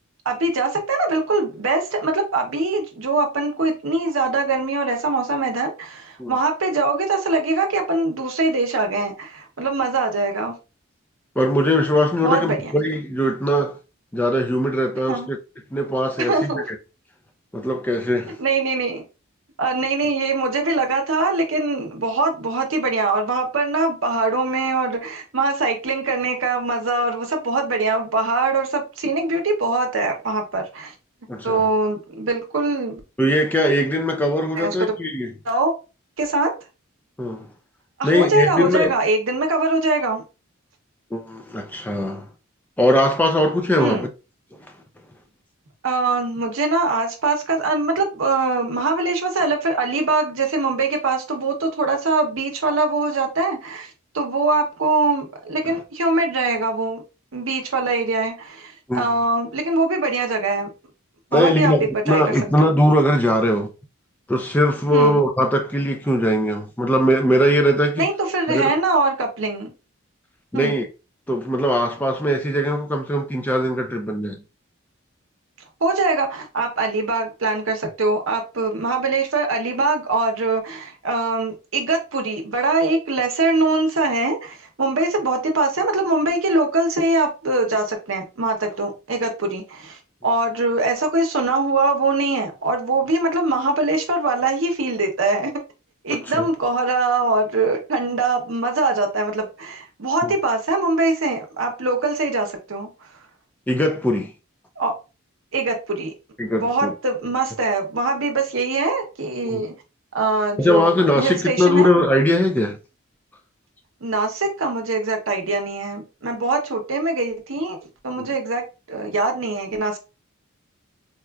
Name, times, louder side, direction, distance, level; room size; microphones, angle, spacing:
voice 1, 0.2-10.5 12.2-12.7 15.1-15.3 16.2-16.6 18.4-19.0 19.6-30.9 31.4-33.0 34.6-34.9 35.4-35.7 36.2-36.5 38.0-40.2 43.8-44.1 45.8-57.0 57.3-60.7 61.3-61.7 62.1-62.2 62.6-62.7 64.9-65.2 68.0-69.7 70.5-70.8 75.8-95.5 96.0-102.9 104.8-104.9 105.5-106.1 106.6-109.7 110.1-110.9 111.1-111.9 114.0-117.8 118.0-120.0, right 3 dB, 65° right, 0.8 m, -22 dB
voice 2, 11.4-13.8 14.1-15.4 15.7-16.8 17.5-18.4 31.3-31.6 33.2-35.3 37.2-37.5 38.0-38.9 41.1-42.3 42.8-44.1 55.6-55.7 58.9-59.1 61.3-63.7 64.3-68.1 68.5-68.7 70.5-70.9 71.3-74.4 96.4-96.5 100.2-100.3 103.7-104.3 106.4-106.9 109.4-109.6 110.6-112.8 118.2-118.3, equal, 10° left, 0.3 m, -20 dB
4.2 x 2.4 x 2.3 m
head